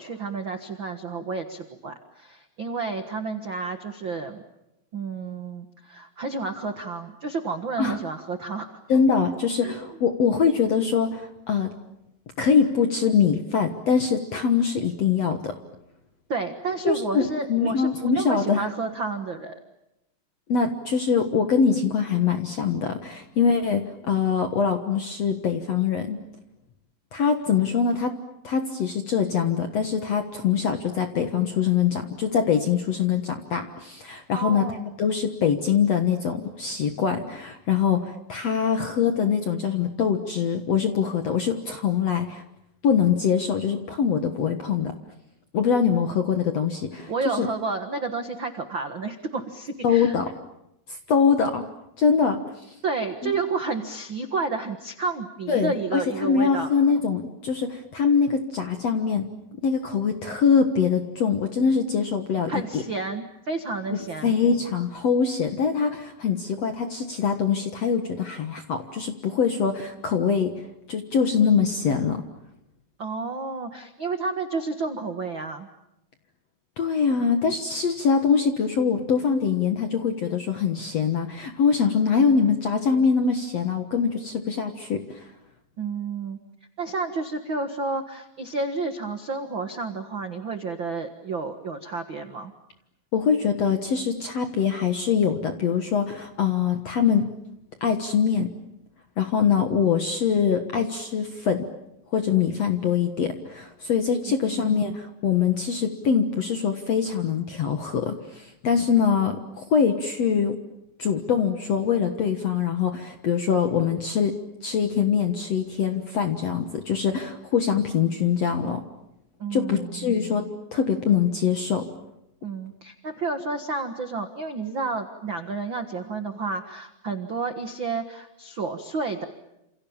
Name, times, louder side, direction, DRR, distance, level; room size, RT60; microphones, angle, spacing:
voice 1, 0.0-4.4 4.9-8.7 9.6-9.8 16.3-19.5 34.3-34.8 47.1-50.1 52.8-56.7 62.5-64.3 73.0-75.7 85.8-86.4 86.8-92.5 104.5-104.9 119.4-120.2 122.4-129.2, right 4 dB, 75° right, 7 dB, 1.1 m, -31 dB
voice 2, 8.9-11.7 12.4-15.5 16.8-18.7 20.5-26.2 27.1-28.1 28.4-42.4 42.8-44.9 45.5-47.1 47.4-47.5 49.8-50.3 50.9-51.6 52.0-52.4 52.7-52.8 53.2-53.3 55.5-59.3 59.6-62.8 63.9-70.5 70.9-72.2 76.8-85.3 93.1-97.3 97.8-98.5 99.2-101.7 102.1-110.6 111.0-118.8 119.5-121.9, left 6 dB, 65° left, 6 dB, 1.7 m, -23 dB
29.0 x 28.0 x 7.3 m, 0.85 s
omnidirectional pair, 5.0 m